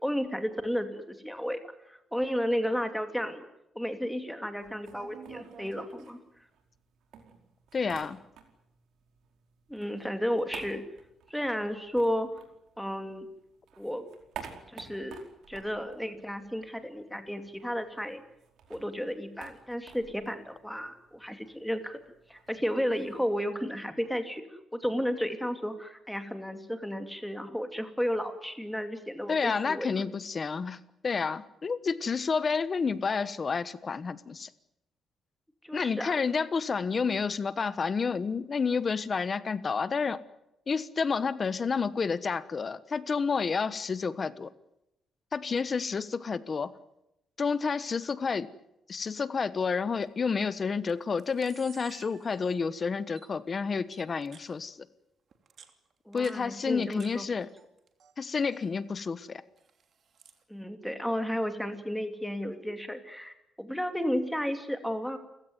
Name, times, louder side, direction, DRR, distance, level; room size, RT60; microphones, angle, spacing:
voice 1, 0.0-1.6 1.9-3.4 3.7-6.2 9.7-10.8 11.3-12.3 12.8-13.3 13.8-14.0 14.7-15.2 15.5-18.2 18.7-22.0 22.3-24.4 24.7-29.9 35.6-36.2 56.1-57.3 60.5-65.2, equal, ahead, 7 dB, 2.7 m, -33 dB
sound 1, 4.6-6.8 7.1-8.8 9.0-13.2 13.5-16.8 17.1-17.2 17.4-23.2, right 7 dB, 75° right, 4.6 m, -49 dB
voice 2, 7.7-8.2 29.3-34.5 35.7-40.2 40.7-44.5 45.3-46.7 47.4-48.5 48.9-54.8 56.1-57.5 58.2-59.4, left 5 dB, 30° left, 15 dB, 1.2 m, -30 dB
Camera, 50.0-50.3 50.9-51.0 51.2-52.7 53.2-53.3 53.9-54.5 55.3-57.1 57.4-58.1 58.4-58.8 59.6-60.4, right 6 dB, 45° right, 2.9 m, -54 dB
29.5 x 16.5 x 9.5 m, 0.85 s
cardioid pair, 145°, 0 cm